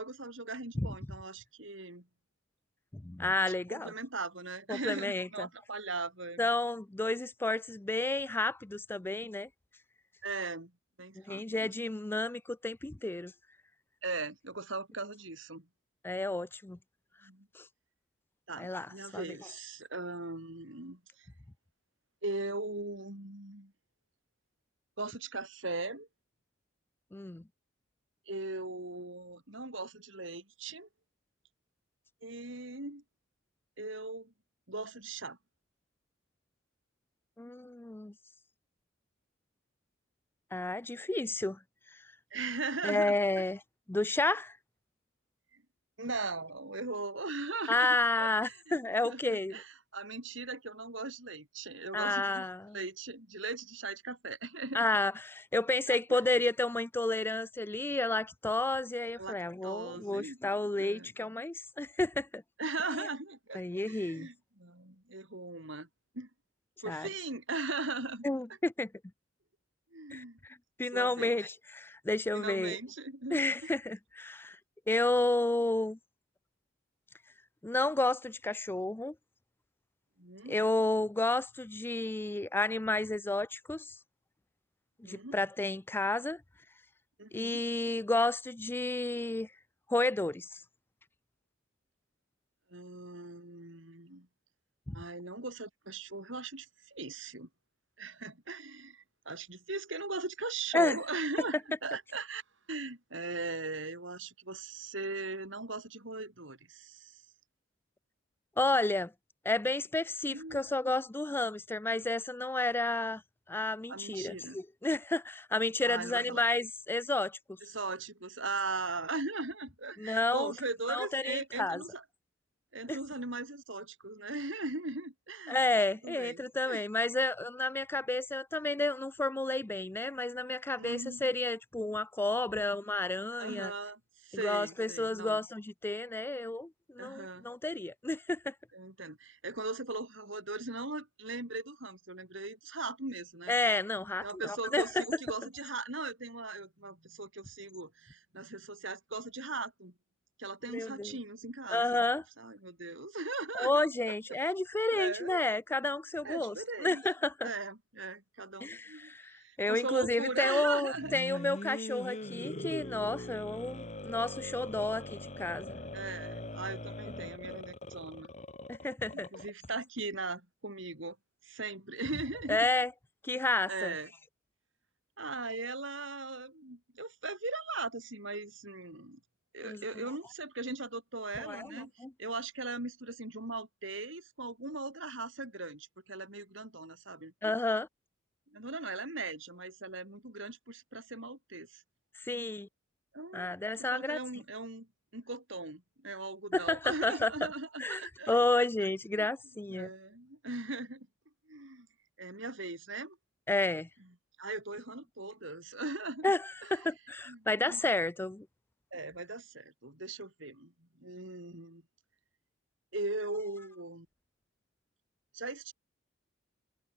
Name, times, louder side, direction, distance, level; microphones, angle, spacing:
voice 1, 0.0-2.0 3.4-6.5 10.2-10.7 11.0-11.7 14.0-15.7 17.2-17.5 18.5-21.0 22.2-23.7 25.0-26.1 28.3-30.9 32.2-33.0 33.8-34.3 34.7-35.4 42.3-43.2 46.0-52.4 52.7-54.9 55.9-56.2 59.2-60.4 60.8-61.1 62.6-63.6 63.9-65.9 66.1-66.3 66.8-68.3 69.9-70.4 70.9-71.3 72.3-73.4 80.2-80.6 85.0-85.4 87.2-87.6 92.7-94.3 94.9-97.5 98.0-102.4 102.7-107.2 110.3-110.6 113.9-114.6 115.9-116.4 117.6-122.0 122.7-126.4 126.6-126.8 130.8-131.2 133.4-135.4 137.0-137.5 138.7-143.6 144.2-149.9 150.4-152.0 152.4-154.4 154.9-155.4 156.2-157.0 157.4-161.2 165.9-168.3 169.1-171.2 171.4-172.7 173.7-174.1 175.2-179.2 179.5-187.3 188.5-191.8 192.3-192.5 193.1-193.5 193.8-194.9 195.1-198.6 199.1-199.3 199.7-201.1 201.5-201.9 202.2-203.2 204.4-206.3 206.6-206.8 207.3-207.4 207.7-207.8 208.9-210.7 211.0-211.8 212.9-214.1 215.3-215.7, right 3 dB, 70° right, 5.2 m, -39 dB
voice 2, 2.9-3.9 4.7-5.5 6.4-9.5 11.3-13.3 16.0-16.8 17.6-17.7 18.6-19.2 27.1-27.4 37.4-38.1 40.5-41.6 42.8-43.6 43.9-44.5 47.7-49.5 51.9-52.8 54.7-62.4 63.5-64.3 66.9-67.1 68.2-68.9 70.1-72.8 73.3-74.6 74.9-76.0 77.6-79.1 80.5-84.0 85.0-86.4 87.3-89.5 89.9-90.6 94.9-95.0 100.7-101.0 108.6-109.1 109.5-113.2 113.5-117.4 120.0-120.5 120.9-121.8 122.9-123.0 125.5-133.7 134.4-136.7 136.9-138.5 143.5-145.0 150.7-151.1 151.7-152.2 153.5-156.5 156.8-157.5 158.6-165.8 168.7-169.3 172.5-172.9 173.2-173.9 179.6-179.8 181.4-182.1 187.4-187.9 192.2-192.7 193.3-194.2 196.5-197.3 197.8-198.0 198.3-199.9 203.5-203.9 206.2-208.5, left 2 dB, 10° left, 0.4 m, -31 dB
sound 1, 160.9-169.7, left 1 dB, 35° left, 3.3 m, -42 dB
head